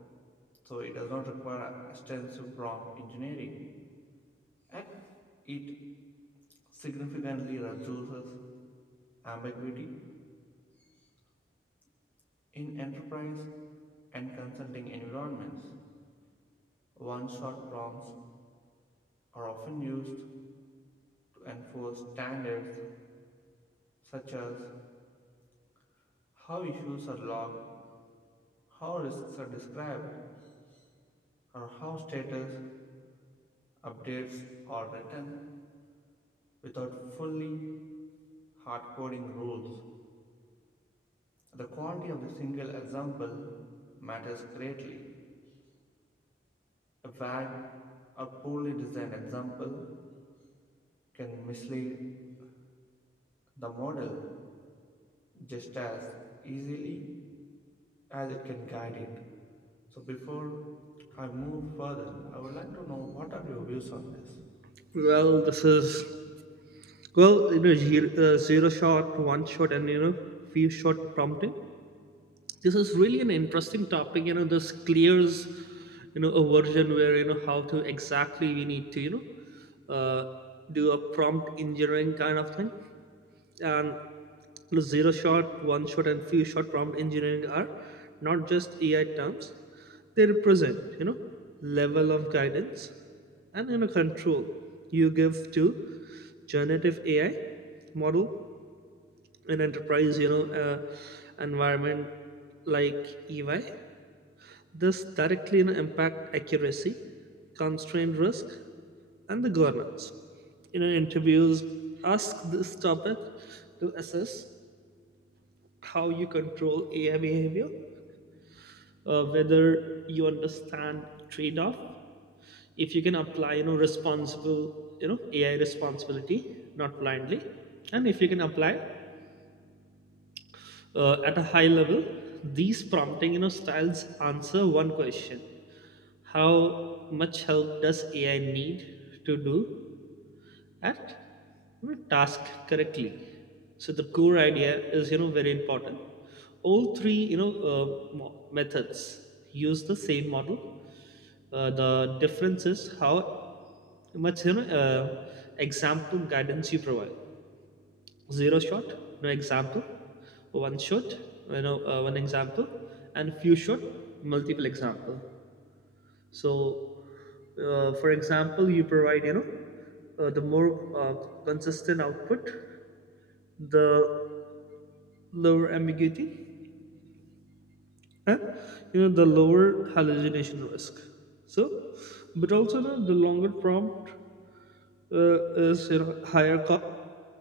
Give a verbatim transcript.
So it does not require extensive prompt engineering, and it significantly reduces ambiguity. In enterprise and consulting environments, one-shot prompts are often used to enforce standards such as how issues are logged, how risks are described, or how status updates are written without fully hard coding rules. The quality of the single example matters greatly. A vague or poorly designed example can mislead the model just as easily as it can guide it. So before I move further, I would like to know what are your views on this? Well, this is well, you know, zero, uh, zero shot, one shot, and you know, few shot prompting. This is really an interesting topic. You know, this clears, you know, a version where you know how to exactly we need to, you know, uh, do a prompt engineering kind of thing. And you know, zero shot, one shot, and few shot prompt engineering are not just A I terms; they represent, you know, level of guidance and you know control you give to generative A I model in enterprise, you know, uh, environment like E Y. This directly you know, impact accuracy, constraint risk, and the governance. You know, interviews ask this topic to assess how you control A I behavior, uh, whether you understand trade-off, if you can apply you know responsible you know A I responsibility, not blindly, and if you can apply uh, at a high level. These prompting you know styles answer one question: how much help does A I need to do at you know, task correctly? So the core idea is you know very important. All three you know uh, mo- methods use the same model. Uh, the difference is how much you know uh, example guidance you provide. Zero shot, no example. One shot, you know uh, one example, and few shot, multiple example. So uh, for example, you provide you know uh, the more uh, consistent output, the lower ambiguity, and you know the lower hallucination risk. So but also you know, the longer prompt uh, is you know higher cost,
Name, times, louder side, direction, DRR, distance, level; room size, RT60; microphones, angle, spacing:
voice 1, 0.6-3.6 4.7-4.9 5.4-5.7 6.7-8.3 9.2-10.0 12.5-13.5 14.1-15.7 17.0-18.1 19.3-20.1 21.4-22.7 24.1-24.7 26.4-27.7 28.7-30.1 31.5-32.6 33.8-35.4 36.6-37.6 38.6-39.7 41.5-43.5 44.0-45.0 47.0-47.6 48.2-49.8 51.1-52.0 52.4-52.5 53.6-54.3 55.3-56.1 56.4-57.1 58.1-59.1 59.9-60.6 61.0-64.4, equal, 10° left, -1 dB, 3.9 m, -39 dB
voice 2, 64.9-66.1 67.1-70.2 70.5-71.5 72.6-79.2 79.9-80.3 80.7-82.7 83.6-84.0 84.7-89.5 90.2-91.2 91.6-92.9 93.5-94.5 94.9-95.7 96.1-97.3 97.9-98.3 99.5-102.1 102.7-103.7 104.4-107.0 107.6-108.4 109.3-110.1 110.7-111.6 112.0-113.2 113.5-114.4 115.8-117.7 118.6-118.7 119.1-121.0 121.3-121.8 122.5-124.7 125.0-126.4 126.8-127.4 127.9-128.8 130.5-132.1 132.4-135.4 136.3-136.7 137.1-138.8 139.3-139.7 140.8-141.0 141.8-143.1 143.8-146.0 146.3-149.2 149.5-150.6 151.5-153.3 154.1-155.1 155.6-157.1 158.3-158.8 159.2-159.8 160.5-161.2 161.5-162.7 163.1-163.8 164.2-165.2 166.3-166.7 167.6-169.5 170.2-171.2 171.5-172.6 173.6-174.1 175.3-176.3 178.3-180.9 181.6-184.1 185.1-186.8, right 3 dB, 60° right, 10 dB, 0.7 m, -26 dB
26.5 x 22.0 x 7.8 m, 2.1 s
head